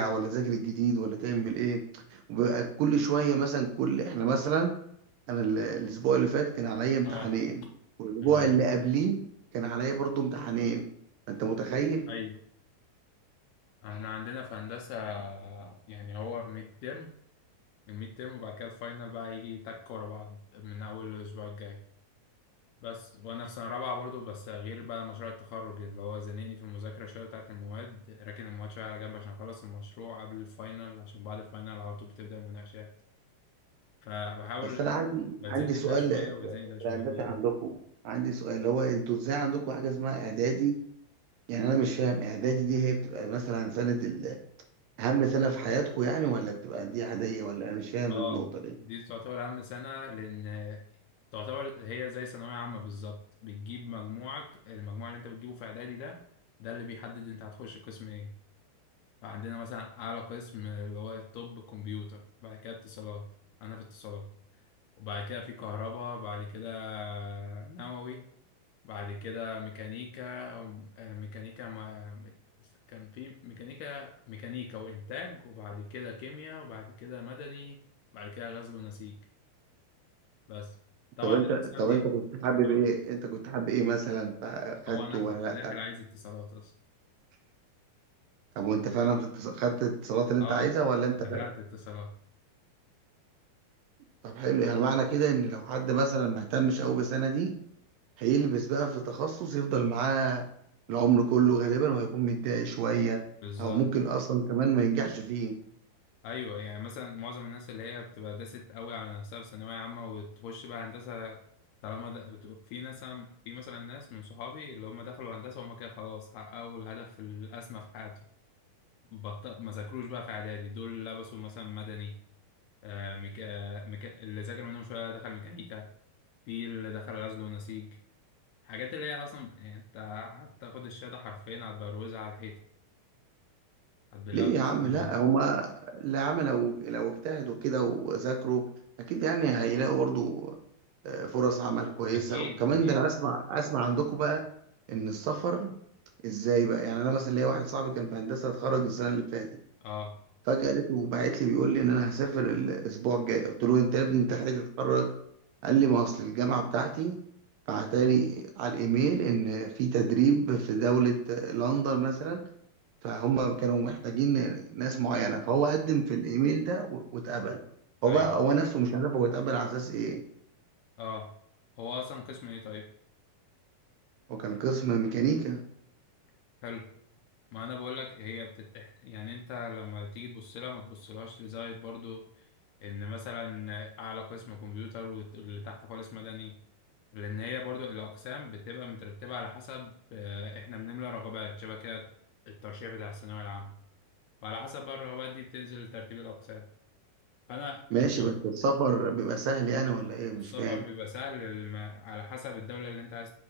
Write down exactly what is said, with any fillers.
ولا ذاكر الجديد ولا تعمل ايه. وبقى كل شويه مثلا كل احنا مثلا انا ال- الاسبوع اللي فات كان عليا امتحانين، والاسبوع اللي قبليه كان عليا برضو امتحانين. انت متخيل؟ ايوه، احنا عندنا في هندسة يعني هو ميد ترم، الميد ترم وبعد كده الفاينل بقى يجي تك ورا بعض من اول الاسبوع الجاي. بس وانا في سنة رابعة برضو، بس غير بقى مشروع التخرج اللي هو زنقني في المذاكرة شوية بتاعت المواد، راكن المواد شوية على جنب عشان اخلص المشروع قبل الفاينل، عشان بعد الفاينل على طول بتبدأ المناقشات. بس فبحاول انا عندي عندي بذاكر ده سؤال شوية وبذاكر ده شوية. لهندسه عندكم. عندي سؤال اللي هو انتوا ازاي عندكم حاجه اسمها اعدادي؟ يعني انا مش فاهم، اعدادي دي هي بتبقى مثلا سنه ال- اهم سنه في حياتكم يعني، ولا بتبقى دي عاديه؟ ولا انا مش فاهم اه، النقطه دي. دي تعتبر أهم سنة، لأن تعتبر هي زي ثانوية عامة بالظبط. بتجيب مجموعك، المجموع اللي أنت بتجيبه في إعدادي ده ده اللي بيحدد أنت هتخش قسم إيه. فعندنا مثلا أعلى قسم اللي هو التوب كمبيوتر، بعد كده اتصالات، أنا في اتصالات، وبعد كده في كهرباء، بعد كده نووي، بعد كده ميكانيكا. آه، ميكانيكا مع كان في ميكانيكا ميكانيكا وإنتاج، وبعد كده كيمياء، وبعد كده مدني، بعد كده غزل ونسيج. بس طب طبعا انت الأقسام طب انت دي كنت حابب بتبقى. ايه؟ انت كنت حابب ايه مثلا هو فاخدته أنا ولا كنت داخل لا؟ عايز اتصالات أصلا. طب وانت فعلا في اتص- خدت الاتصالات اللي انت اه، عايزها ولا انت فعلا؟ دخلت اتصالات. طب حلو، يعني معنى كده ان لو حد مثلا ما اهتمش قوي بالسنه دي هيلبس بقى في تخصص يفضل معاه العمر كله غالبا، وهيكون متضايق شويه، او بالظبط. ممكن اصلا كمان ما ينجحش فيه. ايوه، يعني مثلا معظم الناس اللي هي بتبقى داست قوي على نفسها في ثانويه عامه وتخش بقى هندسه، طالما ده بت- في ناس في مثلا ناس من صحابي اللي هم دخلوا هندسه وهم كده خلاص حققوا الهدف الاسمى في حياتهم. بط... ما ذاكروش بقى في اعدادي، دول لبسوا مثلا مدني. آه ميكا... ميكا... اللي ذاكر منهم شويه دخل ميكانيكا، في اللي دخل غزل ونسيج. حاجات اللي هي اصلا يعني انت هتاخد الشهاده حرفيا هتبروزها على الحيط، هتبلها ليه يا عم؟ بالشمال. لا هما اللي عمل لو لو اجتهدوا كده وذاكروا اكيد يعني هيلاقوا برضو آه، فرص عمل كويسه. اكيد وكمان ده انا اكيد. اسمع اسمع عندكم بقى ان السفر ازاي بقى. يعني انا مثلا ليا واحد صاحبي كان في هندسه اتخرج السنه اللي فاتت، اه، فجاه لقيته باعت لي بيقول لي ان انا هسافر الاسبوع الجاي. قلت له انت يا ابني انت عايز تتخرج؟ قال لي ما اصل الجامعه بتاعتي بعتالي على الايميل ان في تدريب في دوله لندن مثلا، فهم كانوا محتاجين ناس معينه، فهو قدم في الايميل ده و- واتقبل. هو ايوه، بقى هو نفسه مش عارف هو اتقبل على اساس ايه. اه. هو اصلا قسم ايه طيب؟ هو كان قسم ميكانيكا. حلو. ما انا بقول لك هي بتت... يعني انت لما تيجي تبص لها ما تبصلهاش لزاويه برضو ان مثلا اعلى قسم كمبيوتر واللي تحت خالص مدني، لان هي برضو الاقسام بتبقى مترتبه على حسب. آه، احنا بنملى رغبات شبه كده، الترشيح بتاع الثانويه العامه، وعلى حسب بقى الرغبات دي بتنزل ترتيب الاقسام. فانا ماشي، بس السفر بيبقى سهل يعني ولا ايه؟ مش السفر فاهم. بيبقى سهل الم... على حسب الدوله اللي انت عايز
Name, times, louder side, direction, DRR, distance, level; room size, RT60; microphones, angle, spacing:
voice 1, 0.0-4.7 5.3-7.6 8.0-9.2 9.5-10.8 11.3-12.1 34.8-37.8 38.1-40.8 41.5-44.4 45.0-48.7 81.2-85.7 88.6-91.4 94.2-97.6 98.2-100.4 100.9-103.2 103.6-105.6 134.3-138.7 139.0-140.6 141.0-144.4 144.9-145.7 146.2-149.5 150.5-155.1 155.6-157.2 157.7-162.5 163.0-167.6 168.0-170.2 174.3-175.6 197.9-200.8, right 6 dB, 80° right, 4 dB, 2.2 m, -28 dB
voice 2, 12.1-12.4 13.8-17.1 17.9-21.8 22.8-32.9 34.0-34.8 35.4-37.4 48.1-48.5 48.8-50.8 51.3-56.2 56.6-58.3 59.2-63.3 63.6-64.3 65.0-68.2 68.8-72.3 72.9-77.8 78.1-79.2 80.5-80.8 81.2-81.5 81.7-82.1 82.6-82.8 84.9-86.7 90.4-90.7 91.2-92.1 100.9-101.1 103.4-103.8 106.2-111.4 111.8-118.1 119.1-122.1 122.8-125.9 126.5-128.0 128.6-132.6 134.1-135.1 142.1-143.0 149.8-150.2 168.0-168.3 171.0-171.3 171.8-172.9 176.6-176.9 177.5-182.5 182.8-186.6 187.1-192.1 192.5-193.7 194.4-196.7 197.5-198.3 200.4-203.3, left 6 dB, 80° left, 2 dB, 2.0 m, -40 dB
7.6 x 2.7 x 4.8 m, 0.69 s
omnidirectional pair, 4.3 m